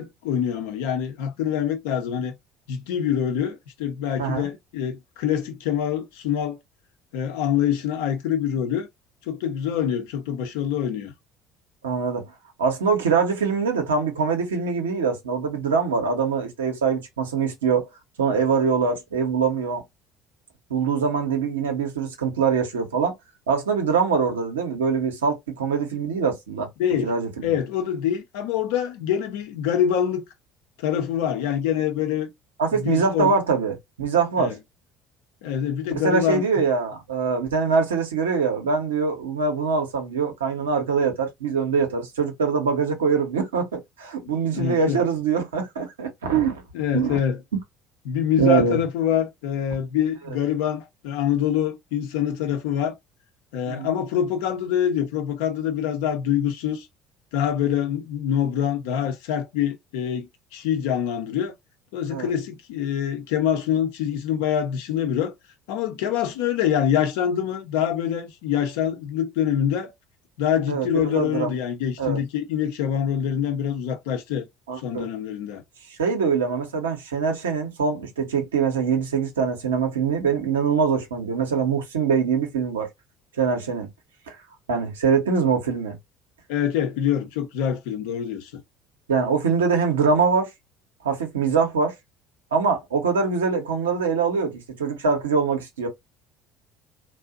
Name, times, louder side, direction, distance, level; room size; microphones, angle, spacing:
voice 1, 0.0-2.4 2.7-6.6 7.1-8.9 9.3-11.1 26.8-27.1 27.4-30.2 30.8-32.3 32.7-33.3 34.4-34.5 35.4-36.4 44.2-45.0 46.7-47.4 48.1-52.9 53.5-56.9 57.3-60.3 60.5-61.5 61.9-65.3 65.7-69.9 70.4-74.5 74.8-75.6 86.5-88.6, left 9 dB, 75° left, 0.6 m, -25 dB
voice 2, 11.8-12.2 12.6-17.9 18.2-19.8 20.7-23.1 23.5-26.7 27.0-27.5 32.6-34.6 36.0-46.6 46.9-47.2 48.4-48.8 53.7-53.9 62.1-62.3 70.7-71.5 72.0-72.2 74.7-75.1 76.0-82.9 83.4-83.9 84.3-84.4 84.7-86.0 89.1-90.5 91.0-91.9 92.5-95.9, right 5 dB, 85° right, 0.7 m, -23 dB
2.6 x 2.0 x 2.3 m
hypercardioid pair, 65°, 0 cm